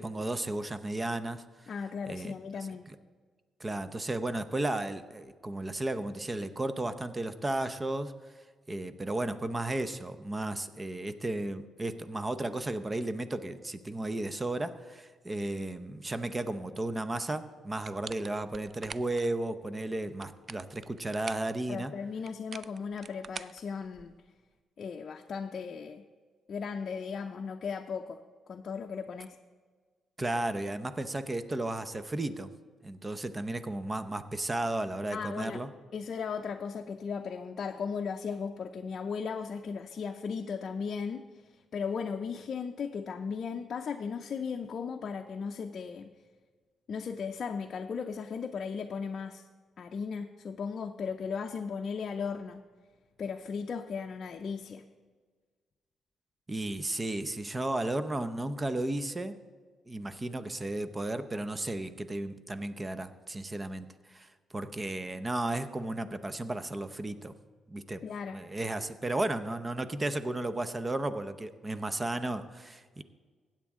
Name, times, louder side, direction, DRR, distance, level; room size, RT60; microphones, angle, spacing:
voice 1, 0.0-1.4 2.1-2.4 2.9-3.0 3.6-8.1 8.7-21.9 30.2-32.5 32.8-35.7 56.5-59.4 59.9-67.3 67.7-68.0 68.3-73.0, right 2 dB, 20° right, 11 dB, 0.7 m, -34 dB
voice 2, 1.7-2.9 21.7-24.1 24.8-26.0 26.5-28.2 28.5-29.4 35.1-46.1 46.9-49.5 49.8-52.6 53.2-54.8 68.0-68.4, left 6 dB, 50° left, 4 dB, 0.5 m, -36 dB
sound 1, 17.8-19.3 20.0-21.5 22.3-24.3, right 5 dB, 45° right, 0.3 m, -45 dB
15.5 x 8.8 x 3.7 m, 1.5 s
cardioid pair, 100°, 0 cm